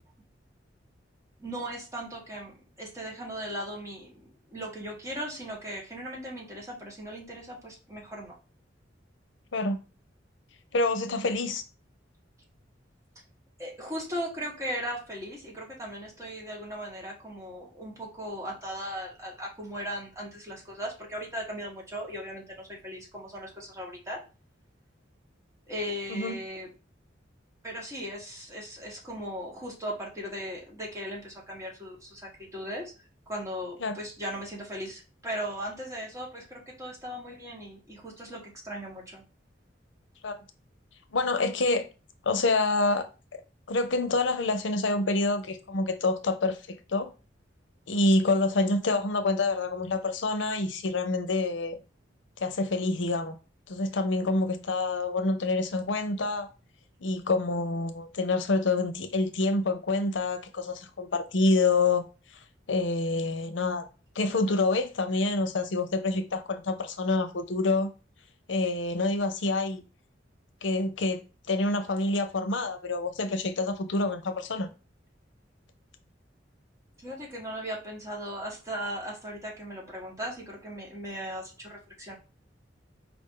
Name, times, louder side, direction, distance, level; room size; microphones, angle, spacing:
voice 1, 1.4-8.4 13.6-24.2 25.7-26.7 27.6-39.2 77.0-82.2, equal, 15° right, 1.3 m, -38 dB
voice 2, 10.7-11.6 26.1-26.3 33.8-34.0 40.2-40.4 41.1-41.9 42.2-43.0 43.7-47.1 47.9-51.8 52.4-53.3 53.7-56.5 57.0-62.0 62.7-63.9 64.2-67.9 68.5-69.8 70.6-71.2 71.5-74.7, left 3 dB, 75° left, 0.6 m, -27 dB
4.7 x 2.6 x 3.7 m
head